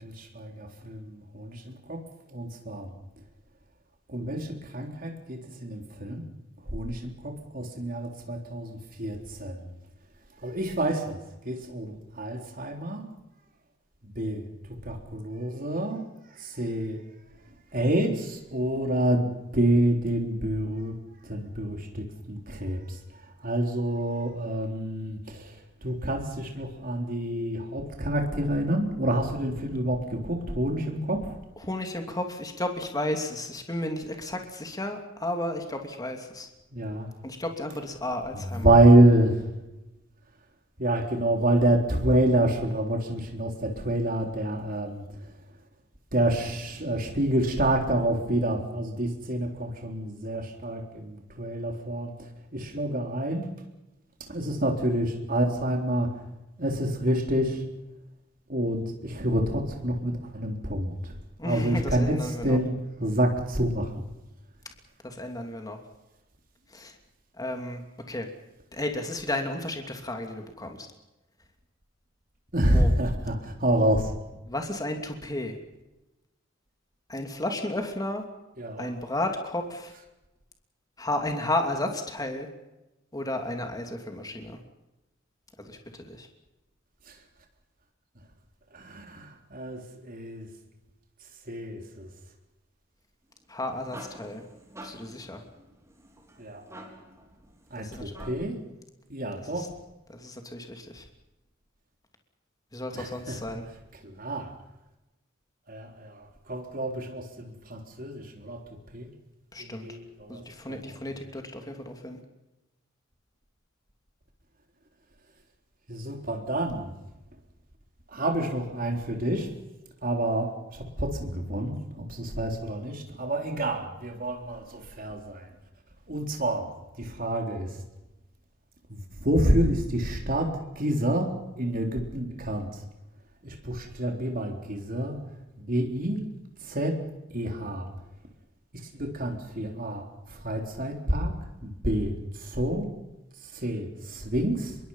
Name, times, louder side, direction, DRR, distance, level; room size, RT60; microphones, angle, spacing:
voice 1, 0.0-2.0 2.3-2.9 4.1-6.2 6.6-9.7 10.3-13.1 14.0-16.1 16.3-17.0 17.7-21.0 21.2-31.4 36.7-37.1 38.3-39.5 40.8-45.3 46.1-53.5 54.2-56.2 56.6-57.6 58.5-61.2 61.4-64.0 72.5-74.1 78.6-78.9 87.1-87.2 88.7-90.5 91.5-92.1 96.4-96.7 97.7-98.6 99.1-99.7 102.9-103.4 104.0-104.5 105.7-109.1 109.6-110.8 115.9-117.0 118.1-119.5 120.0-125.6 126.1-126.7 126.9-127.8 128.9-132.8 133.4-135.2 135.6-136.2 136.6-137.0 137.3-137.9 138.9-141.3 141.6-142.9 143.4-144.8, right 1 dB, 45° right, 3 dB, 3.8 m, -28 dB
voice 2, 31.6-36.5 37.2-38.7 61.4-62.6 65.0-65.8 66.7-67.0 67.4-67.8 68.1-68.3 68.7-70.9 72.7-72.9 74.5-75.6 77.1-78.2 78.8-79.9 81.0-82.5 83.1-84.6 85.6-86.3 93.5-94.4 94.8-95.4 97.8-98.1 99.6-99.7 100.1-101.1 102.7-103.6 109.5-109.9 110.3-112.2, left 1 dB, 20° left, 4 dB, 2.8 m, -33 dB
sound 1, 93.4-98.7, right 1 dB, 15° right, 4.0 m, -48 dB
26.0 x 22.5 x 5.7 m, 0.99 s
head